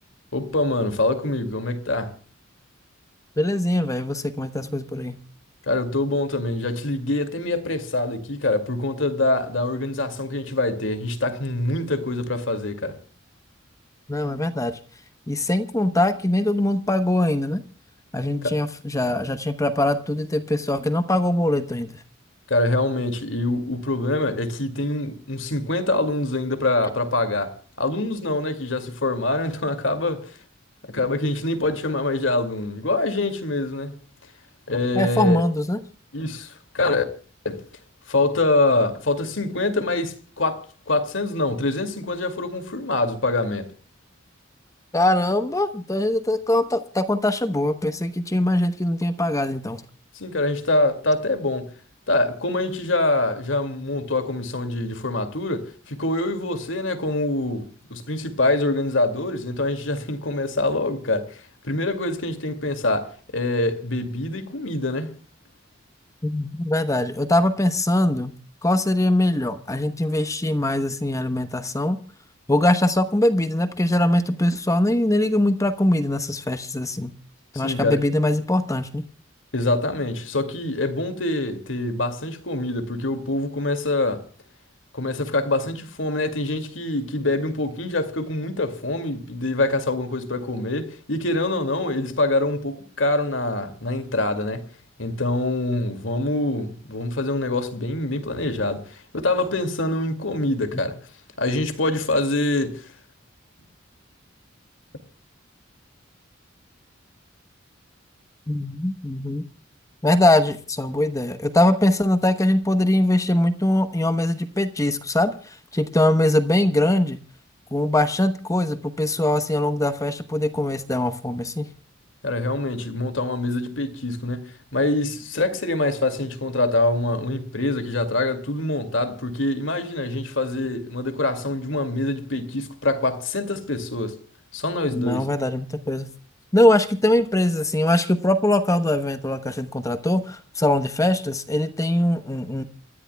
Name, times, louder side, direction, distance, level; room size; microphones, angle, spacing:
voice 1, 0.3-2.1 5.7-13.0 18.4-18.6 22.5-30.4 30.8-33.9 34.7-35.4 36.1-37.0 37.4-37.6 38.1-43.7 50.1-51.7 52.1-65.1 77.5-78.0 79.5-84.2 84.9-94.7 95.0-101.0 101.4-102.9 122.2-134.2 134.5-135.3, left 2 dB, 75° left, 2.4 m, -25 dB
voice 2, 3.4-5.2 14.1-14.7 15.3-17.6 18.1-21.9 34.9-35.8 44.9-49.8 66.2-68.3 68.6-72.0 72.5-77.1 77.5-79.0 100.7-100.8 108.5-109.4 110.0-117.2 117.7-121.7 134.9-136.1 136.5-142.6, left 1 dB, 15° left, 0.9 m, -22 dB
29.0 x 14.5 x 2.3 m
head